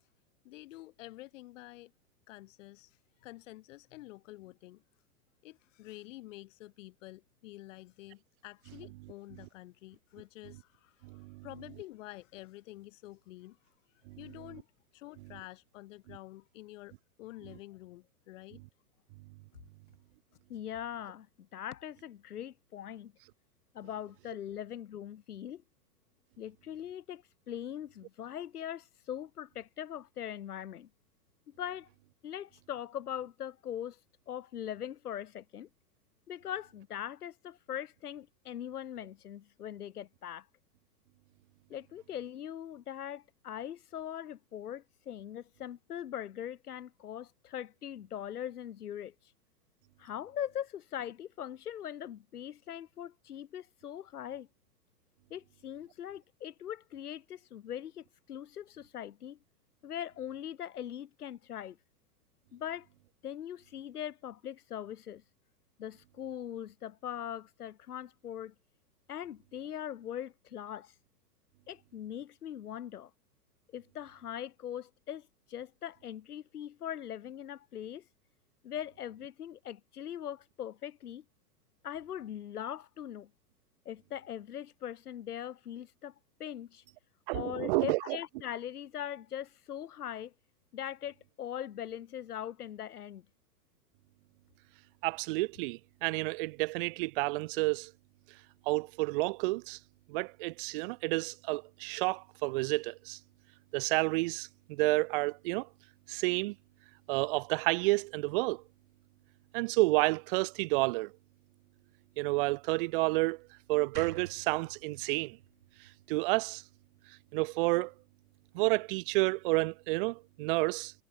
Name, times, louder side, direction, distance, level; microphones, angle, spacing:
voice 1, 0.4-1.9 2.3-4.8 5.4-14.7 14.9-18.6, left 18 dB, 55° left, 1.5 m, -50 dB
voice 2, 11.0-11.4 14.1-14.2 87.3-88.0 95.0-97.9 98.7-99.8 100.1-103.2 103.7-105.7 106.1-106.5 107.1-108.6 109.5-111.1 112.2-113.4 113.7-115.4 116.1-116.6 117.3-117.9 118.5-120.9, right 24 dB, 40° right, 0.5 m, -30 dB
voice 3, 20.5-23.1 23.7-25.6 26.4-30.9 31.5-31.9 32.2-34.0 34.3-35.7 36.3-40.5 41.7-49.1 50.0-54.5 55.3-59.4 59.8-61.8 62.5-62.9 63.2-65.2 65.8-68.5 69.1-70.9 71.7-73.1 73.7-78.1 78.6-81.2 81.8-83.3 83.9-86.1 86.4-86.8 87.3-90.3 90.7-93.3, left 10 dB, 80° left, 2.0 m, -41 dB
sound 1, 113.9-117.1, right 9 dB, 85° right, 2.1 m, -49 dB
hypercardioid pair, 120°, 45 cm